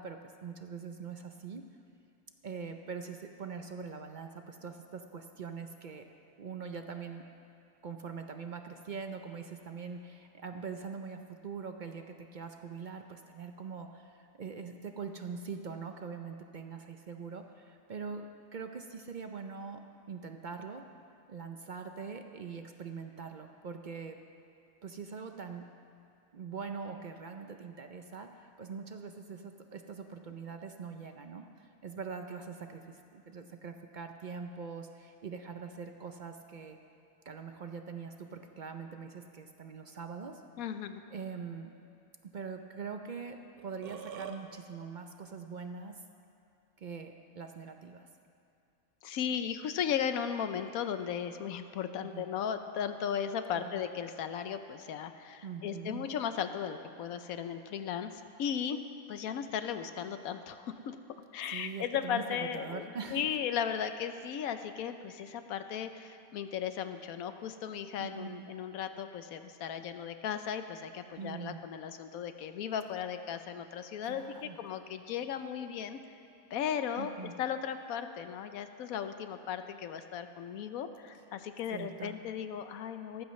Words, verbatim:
pero pues muchas veces no es así. Eh, pero sí poner sobre la balanza pues todas estas cuestiones que uno ya también, conforme también va creciendo, como dices, también pensando muy a futuro, que el día que te quieras jubilar, pues tener como este colchoncito, ¿no? Que obviamente tengas ahí seguro, pero creo que sí sería bueno intentarlo, lanzarte y experimentarlo, porque pues si es algo tan bueno o que realmente te interesa, pues muchas veces esas, estas oportunidades no llegan, ¿no? Es verdad que vas a sacrificar, sacrificar tiempos y dejar de hacer cosas que, que a lo mejor ya tenías tú, porque claramente me dices que es también los sábados. Uh-huh. eh, pero creo que podrías sacar muchísimo más cosas buenas que las negativas. Sí, y justo llega en un momento donde es muy importante, ¿no? Tanto esa parte de que el salario pues sea uh-huh. este, mucho más alto de lo que puedo hacer en el freelance y pues ya no estarle buscando tanto, ¿no? Sí, esa parte, sí, la verdad que sí, así que pues esa parte me interesa mucho, ¿no? Justo mi hija en un, en un rato pues estará yendo de casa y pues hay que apoyarla uh-huh. con el asunto de que viva fuera de casa en otra ciudad, así que como que llega muy bien. Pero uh-huh. está la otra parte, ¿no? Ya esta es la última parte que va a estar conmigo, así que de repente digo, ay, me voy a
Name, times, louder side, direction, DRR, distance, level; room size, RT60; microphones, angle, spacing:
voice 1, 0.0-1.6 2.4-6.0 6.4-7.2 7.8-18.3 18.5-20.9 21.3-24.2 24.8-25.7 26.3-36.8 37.3-40.4 41.1-41.7 42.2-46.0 46.8-48.1 52.0-52.3 53.5-53.8 55.4-56.0 61.5-63.4 68.0-68.5 71.2-71.6 74.0-74.6 77.0-77.3 81.7-82.1, right 5 dB, 60° right, 5 dB, 0.5 m, -43 dB
voice 2, 40.6-41.0 49.0-58.8 59.1-61.0 61.3-62.8 63.1-76.0 76.5-83.2, left 8 dB, 75° left, 9 dB, 1.1 m, -36 dB
Burping eructation, 43.2-43.3 43.6-44.4, right 8 dB, 80° right, 1.3 m, -43 dB
18.0 x 14.5 x 3.2 m, 2.5 s
omnidirectional pair, 1.5 m